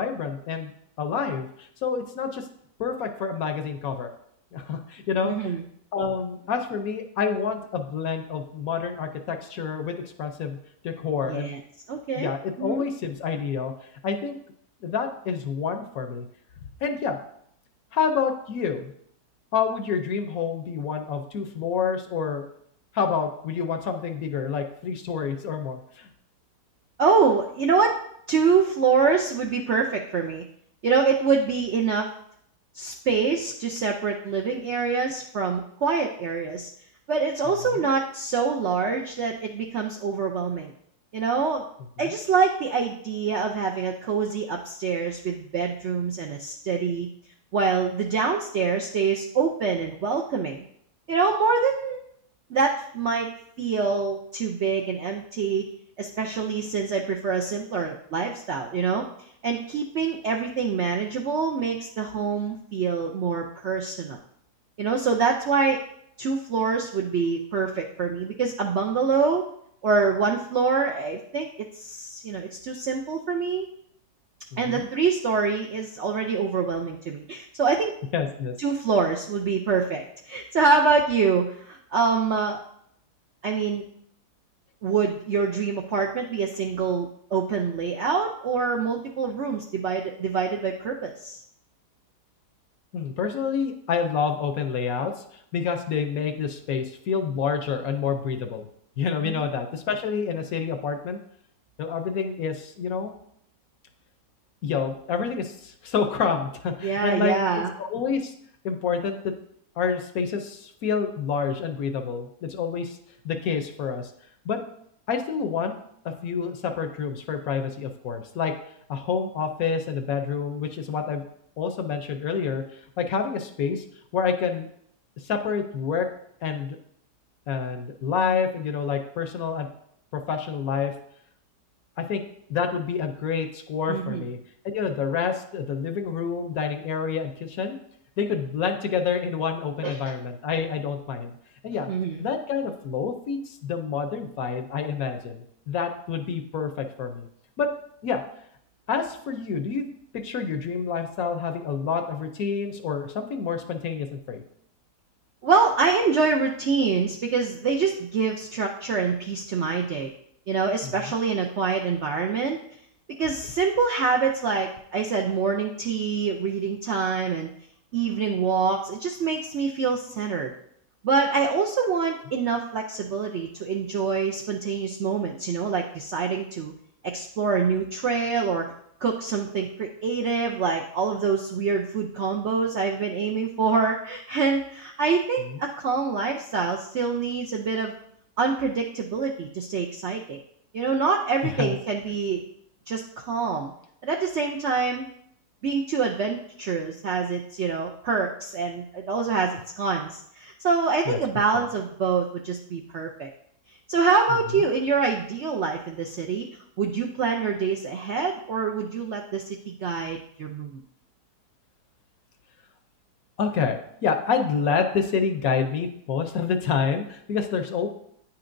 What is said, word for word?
vibrant and alive. So it's not just perfect for a magazine cover. you know, Mm-hmm. um, as for me, I want a blend of modern architecture with expressive decor. Yes. Yeah, Okay. it Mm-hmm. always seems ideal. I think that is one for me. And yeah, how about you? Uh, would your dream home be one of two floors, or how about would you want something bigger, like three stories or more? Oh, you know what? Two floors would be perfect for me. You know, it would be enough space to separate living areas from quiet areas, but it's also Mhm, not so large that it becomes overwhelming. You know, I mhm, just like the idea of having a cozy upstairs with bedrooms and a study, while the downstairs stays open and welcoming. You know, more than that might feel too big and empty, especially since I prefer a simpler lifestyle, you know? And keeping everything manageable makes the home feel more personal. You know, so that's why two floors would be perfect for me because a bungalow or one floor, I think it's, you know, it's too simple for me. And the mhm. three story is already overwhelming to me. So I think Yes, yes. two floors would be perfect. So how about you? Um, uh, I mean, would your dream apartment be a single open layout or multiple rooms divided divided by purpose? Hmm, Personally, I love open layouts because they make the space feel larger and more breathable. You know, we know Mhm. that, especially in a city apartment, you know, everything is, you know, yo, everything is so cramped. Yeah, And like it's yeah. always important that our spaces feel large and breathable. It's always the case for us. But I still want a few separate rooms for privacy, of course, like a home office and a bedroom, which is what I've also mentioned earlier, like having a space where I can separate work and and life and you know like personal and professional life. I think that would be a great score for hmm me. And you know, the rest, the living room, dining area, and kitchen, they could blend together in one open environment. I, I don't mind. And yeah, hmm that kind of flow fits the modern vibe I imagine. That would be perfect for me. But yeah, as for you, do you picture your dream lifestyle having a lot of routines or something more spontaneous and free? Well, I enjoy routines because they just give structure and peace to my day, you know, Mhm, especially in a quiet environment. Because simple habits like I said, morning tea, reading time, and evening walks, it just makes me feel centered. But I also want enough flexibility to enjoy spontaneous moments, you know, like deciding to explore a new trail or cook something creative, like all of those weird food combos I've been aiming for. And I think mhm. a calm lifestyle still needs a bit of unpredictability to stay exciting. You know, not everything Yes. can be just calm, but at the same time, being too adventurous has its, you know, perks and it also has its cons. So I think Yes, a for sure. balance of both would just be perfect. So how about Mhm. you? In your ideal life in the city, would you plan your days ahead or would you let the city guide your mood? Okay. Yeah, I'd let the city guide me most of the time because there's all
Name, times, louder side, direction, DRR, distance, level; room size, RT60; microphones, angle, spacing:
voice 1, 0.0-2.5 2.8-4.1 4.5-5.5 5.9-10.6 10.8-11.5 12.2-14.3 14.8-16.3 16.8-17.2 17.9-18.9 19.5-22.4 22.9-26.1 37.7-37.9 42.0-42.2 74.5-74.9 78.1-78.6 92.9-98.7 99.0-101.2 101.8-103.1 104.6-107.4 107.8-108.3 108.6-109.3 109.8-113.0 113.2-114.1 114.4-114.6 115.1-115.8 116.0-118.5 118.9-121.2 121.6-122.6 123.0-123.8 124.1-124.7 125.2-126.1 126.4-126.8 127.5-129.7 130.1-130.9 132.0-132.2 132.5-134.4 134.6-137.8 138.2-141.3 141.6-141.9 142.2-147.3 147.6-147.7 148.0-148.2 148.9-154.4 160.8-161.1 185.4-185.6 191.4-191.8 201.1-201.2 213.4-217.9, left 6 dB, 70° left, 7 dB, 1.0 m, -28 dB
voice 2, 5.2-5.6 11.3-11.6 11.9-12.9 27.0-28.0 28.3-30.4 30.8-32.1 32.7-36.7 37.1-40.7 41.1-41.6 42.0-47.1 47.5-50.6 51.1-52.0 52.5-53.3 53.6-55.7 56.0-59.0 59.4-64.2 64.8-65.8 66.2-69.4 69.8-71.5 71.7-73.7 74.6-78.0 78.6-82.6 83.4-83.8 84.8-91.4 99.2-99.4 106.8-107.7 133.9-134.3 139.8-140.0 141.9-142.2 155.4-160.1 160.5-162.6 163.2-167.5 167.9-170.5 171.0-176.7 177.0-178.7 179.0-187.9 188.4-190.4 190.7-192.4 192.9-193.7 194.0-195.1 195.6-203.3 203.9-206.5 206.8-210.8, right 5 dB, 70° right, 2 dB, 0.6 m, -25 dB
9.2 x 5.8 x 2.5 m, 0.70 s
omnidirectional pair, 1.8 m